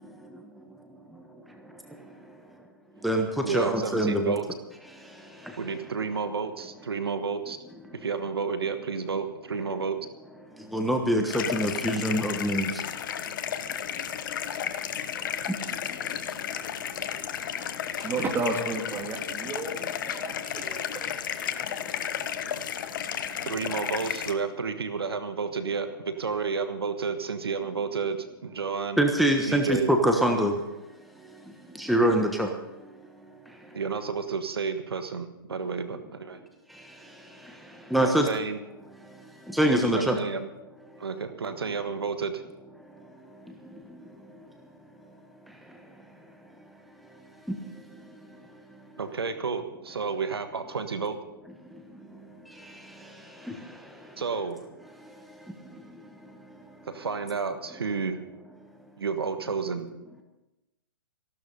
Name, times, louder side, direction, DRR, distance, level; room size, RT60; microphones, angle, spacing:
voice 1, 1.6-2.4 3.0-4.4 4.9-5.6 7.9-8.0 10.5-12.8 13.1-18.1 19.7-19.8 20.2-23.5 29.0-30.7 31.0-33.8 36.7-38.3 39.0-40.2 40.9-41.1 42.8-44.6 45.4-46.2 46.7-49.0 51.7-54.2 55.0-56.9, right 1 dB, ahead, 3 dB, 1.3 m, -30 dB
voice 2, 3.4-4.5 5.6-7.6 7.9-10.0 23.4-29.0 29.5-29.9 33.7-36.4 38.0-38.6 39.9-40.4 41.0-42.4 49.0-51.2 54.2-54.6 56.9-58.2 59.0-59.9, right 5 dB, 90° right, 9 dB, 1.5 m, -31 dB
sound 1, 11.3-24.3, left 9 dB, 60° left, 1.2 m, -33 dB
voice 3, 18.0-21.1, right 3 dB, 15° right, 2 dB, 2.9 m, -32 dB
16.0 x 12.0 x 5.4 m, 0.97 s
hypercardioid pair, 130°, 12 cm